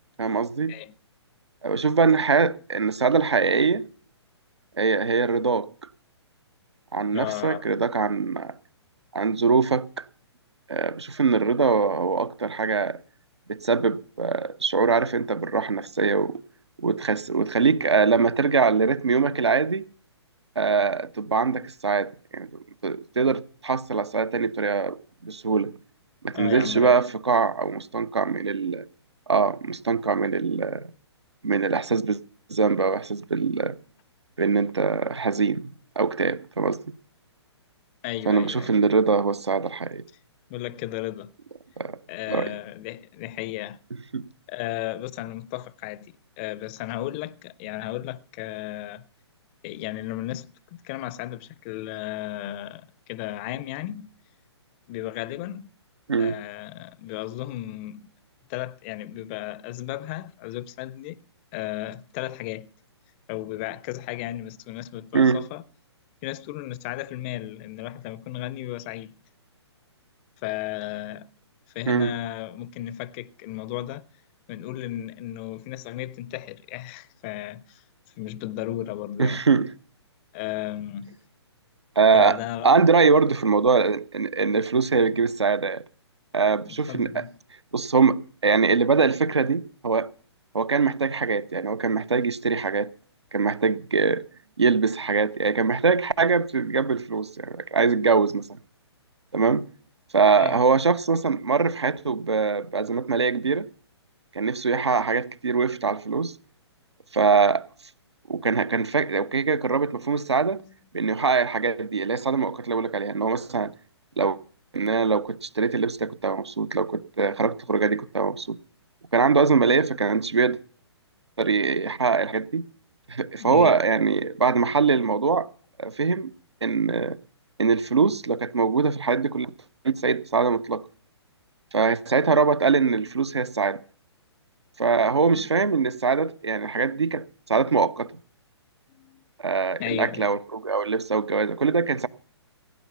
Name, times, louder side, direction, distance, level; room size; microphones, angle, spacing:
voice 1, 0.2-0.7 1.6-3.9 4.8-5.7 6.9-8.5 9.1-10.0 10.7-13.0 13.5-16.4 16.8-19.8 20.6-22.5 22.8-25.0 25.2-25.7 26.2-28.9 29.3-30.9 31.4-32.2 32.5-33.8 34.4-36.8 38.3-40.0 41.8-42.0 42.3-42.5 44.1-44.3 56.1-56.3 65.1-65.4 71.9-72.1 79.2-79.7 82.0-82.4 82.6-85.8 86.3-87.2 87.7-90.1 90.5-92.9 93.3-94.3 94.6-98.6 99.3-99.7 100.1-103.7 104.3-106.4 107.1-107.6 108.3-110.6 110.9-113.7 114.2-114.4 114.7-118.6 119.1-120.6 121.4-122.7 123.1-125.5 125.8-126.3 126.6-127.2 127.6-129.5 129.8-130.8 131.7-133.8 134.8-138.1 139.4-142.1, right 5 dB, 75° right, 0.8 m, -23 dB
voice 2, 7.1-7.7 26.3-27.0 38.0-38.7 40.5-41.3 42.1-43.8 44.5-49.0 49.6-54.1 54.9-55.7 56.2-58.1 58.5-61.2 61.5-62.7 63.3-65.6 66.2-69.2 70.4-71.3 71.7-74.0 74.5-77.8 78.2-79.4 80.3-81.2 82.1-82.7 86.7-87.3 100.4-100.6 110.6-110.7 123.4-123.8 135.3-135.4 138.9-139.2 139.8-140.3, left 15 dB, 25° left, 0.5 m, -34 dB
17.0 x 9.4 x 5.7 m
figure-of-eight pair, 125°, 15 cm